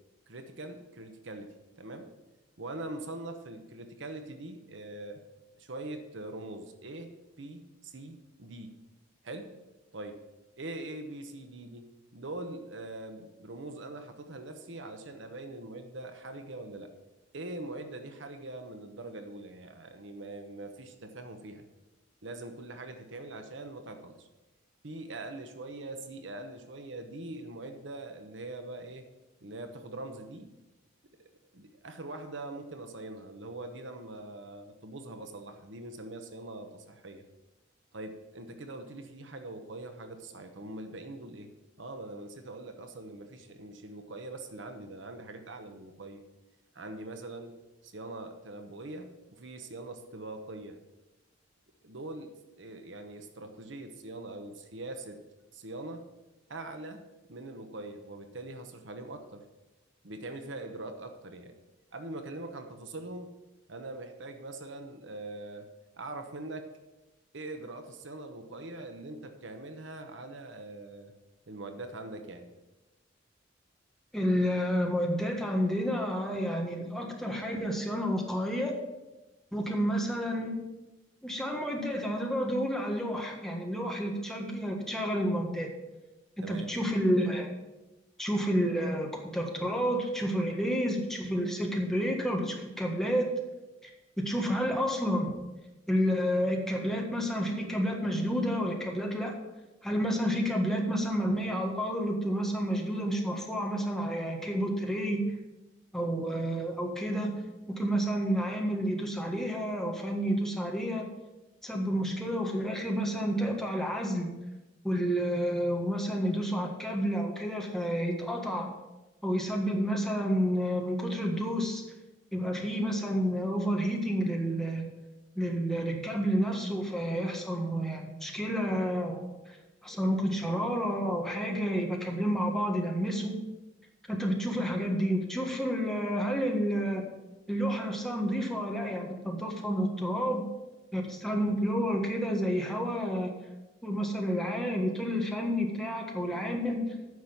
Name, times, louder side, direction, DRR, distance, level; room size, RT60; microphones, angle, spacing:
voice 1, 0.3-2.1 2.6-5.2 5.6-7.1 7.4-8.7 9.2-9.5 9.9-10.2 10.6-16.9 17.3-21.7 22.2-24.3 24.8-29.0 29.4-30.5 31.2-37.2 37.9-41.5 41.8-46.2 46.7-50.8 51.8-55.2 55.5-56.1 56.5-59.4 60.0-61.5 61.9-63.4 63.7-65.7 66.0-66.7 67.3-71.1 71.5-72.5 86.4-86.7, right 2 dB, 75° right, 7 dB, 1.1 m, -42 dB
voice 2, 74.1-78.8 79.5-80.6 81.2-85.7 86.4-87.5 88.2-93.3 93.8-93.9 94.2-95.5 95.9-99.3 99.8-105.2 105.9-107.4 107.7-111.0 111.6-114.3 114.8-118.7 119.2-121.8 122.3-124.9 125.3-133.3 134.1-137.2 137.5-140.4 140.9-143.3 143.8-146.8, equal, ahead, 0 dB, 1.5 m, -30 dB
9.5 x 6.3 x 7.1 m, 1.0 s
head